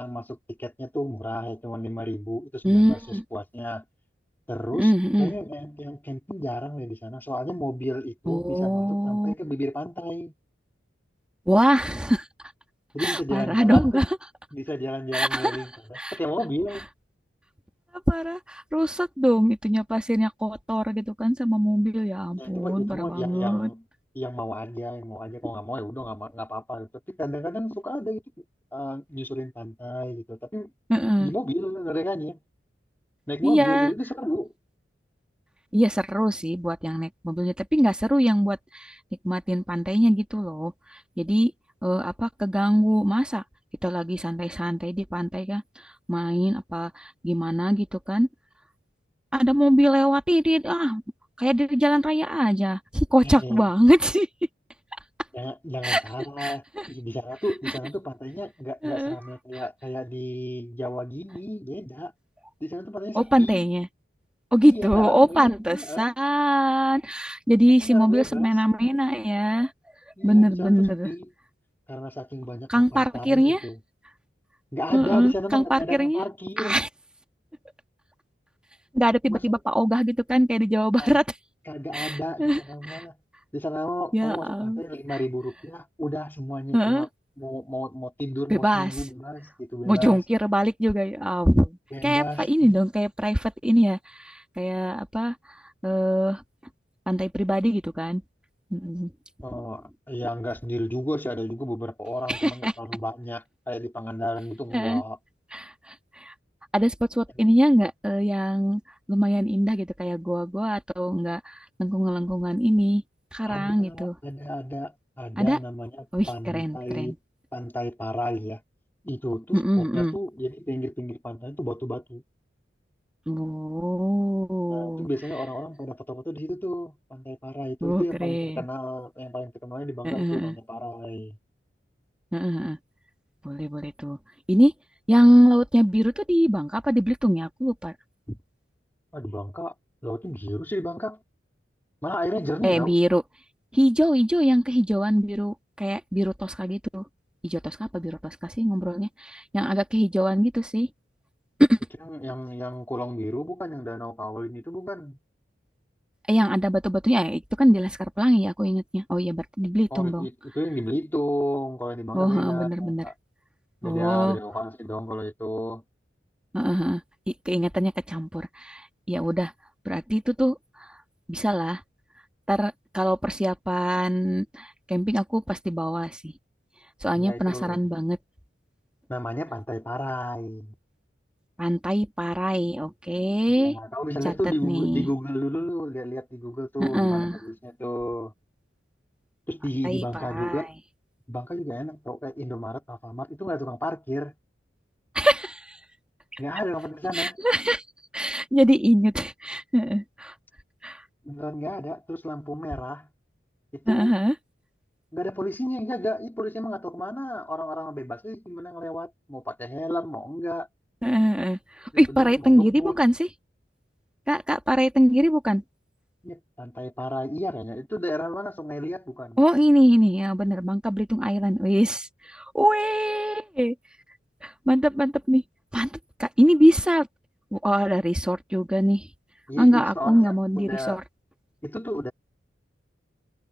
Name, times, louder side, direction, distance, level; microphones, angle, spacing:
voice 1, 0.0-3.9 4.5-4.9 5.2-10.3 12.9-14.1 14.5-16.9 22.4-23.8 24.2-28.5 28.7-32.4 33.3-34.5 53.2-53.7 55.3-62.1 62.6-63.7 64.6-66.1 67.8-68.5 70.2-71.3 71.9-73.8 74.7-76.8 79.3-79.6 81.0-81.2 81.7-83.2 83.5-87.1 87.4-90.2 91.9-92.8 99.4-105.2 113.5-117.1 117.5-118.6 119.0-122.2 124.7-131.4 138.3-138.4 139.1-139.7 140.0-141.2 142.0-143.0 152.0-155.2 159.9-163.1 163.8-165.8 177.1-177.8 179.1-180.7 183.6-188.3 189.5-190.8 191.3-194.4 196.4-197.4 201.2-203.1 203.7-204.1 205.1-210.7 211.9-213.0 216.2-219.4 229.5-231.0 231.6-232.1, equal, 10° left, 3.4 m, -32 dB
voice 2, 2.6-3.2 4.8-5.3 8.3-9.3 11.5-12.2 13.0-14.1 15.1-15.6 15.9-16.1 18.1-23.7 30.9-31.3 33.4-33.9 35.7-39.0 39.2-40.7 41.2-41.5 41.8-43.4 43.8-45.6 46.1-48.3 49.3-51.0 51.4-54.3 55.8-56.0 56.4-56.9 58.8-59.2 63.1-63.9 64.5-69.7 70.2-71.1 72.7-73.6 74.9-76.2 76.6-76.9 78.9-81.2 81.9-82.6 82.9-83.0 84.1-84.8 86.7-87.1 88.5-88.9 89.9-94.0 94.2-95.4 95.8-96.4 97.1-98.2 98.7-99.1 99.5-99.6 102.3-102.7 104.7-105.0 105.5-105.7 106.2-106.3 106.7-108.8 109.1-111.5 111.8-113.0 113.3-114.2 115.4-115.6 116.1-117.2 119.5-120.2 123.3-125.1 127.8-128.6 130.0-130.6 132.3-132.8 133.4-134.2 134.5-134.7 135.1-137.9 142.6-143.2 143.7-147.0 147.4-150.9 151.6-151.8 156.3-160.3 162.1-163.1 163.8-164.4 166.5-167.0 167.5-168.8 169.1-169.5 169.9-170.6 171.3-171.8 172.5-176.3 177.0-178.2 181.6-183.8 184.2-184.3 184.6-185.1 186.8-187.4 189.8-190.0 190.3-190.6 195.2-195.6 197.1-197.8 198.1-200.3 200.8-201.0 203.9-204.3 211.0-213.3 214.3-215.6 219.4-223.7 224.4-225.4 225.7-227.1 227.5-229.1 229.6-231.0, equal, 5° right, 1.9 m, -22 dB
head